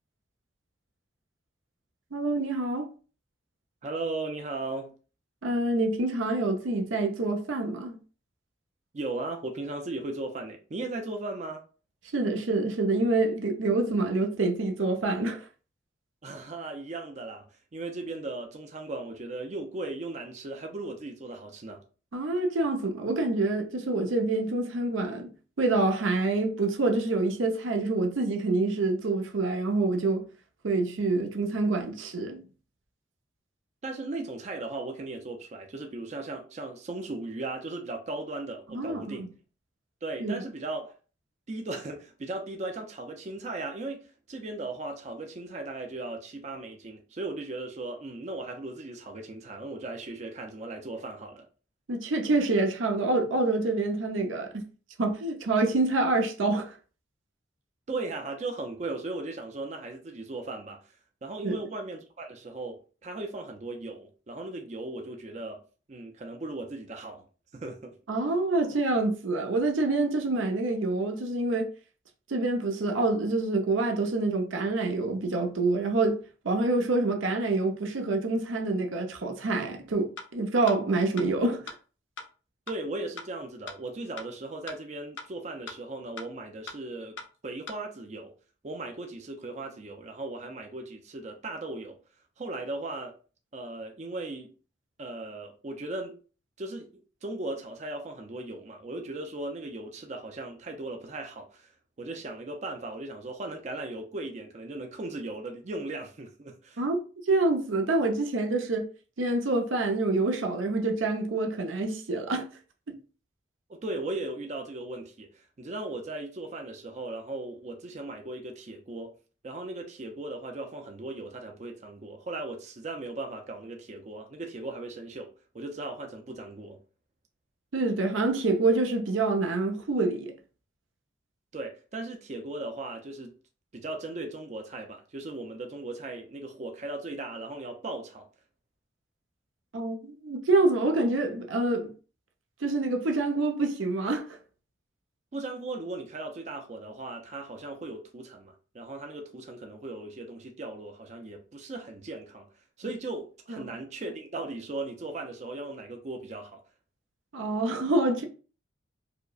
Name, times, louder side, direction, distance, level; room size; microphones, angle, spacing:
voice 1, 2.1-2.9 5.4-8.0 12.1-15.4 22.1-25.3 25.6-30.2 30.6-32.4 38.7-39.3 40.2-40.4 51.9-54.5 55.0-56.8 61.4-61.6 68.1-71.7 72.3-76.2 76.4-81.7 106.8-107.0 107.3-108.9 109.2-112.5 127.7-130.3 139.7-141.9 142.6-144.2 153.5-153.7 157.3-158.2, right 2 dB, 90° right, 0.7 m, -26 dB
voice 2, 3.8-4.9 8.9-11.6 16.2-21.8 33.8-39.3 40.0-40.9 41.5-51.4 57.9-65.6 65.9-67.3 67.5-68.0 82.7-88.3 88.6-92.0 92.4-93.1 93.5-94.5 95.0-96.2 96.6-96.9 97.2-101.7 102.0-106.8 113.7-119.1 119.4-126.8 131.5-133.3 133.7-138.3 145.3-156.6, right 2 dB, 35° right, 0.4 m, -37 dB
sound 1, 80.2-80.3 80.7-80.8 81.2-81.3 81.7-81.8 82.2-82.3 82.7-82.8 83.2-83.3 83.7-83.8 84.2-84.3 84.7-84.8 85.2-85.3 85.7-85.8 86.2-86.3 86.7-86.8 87.2-87.3 87.7-87.8, left 4 dB, 80° left, 0.6 m, -39 dB
4.8 x 2.0 x 2.3 m
head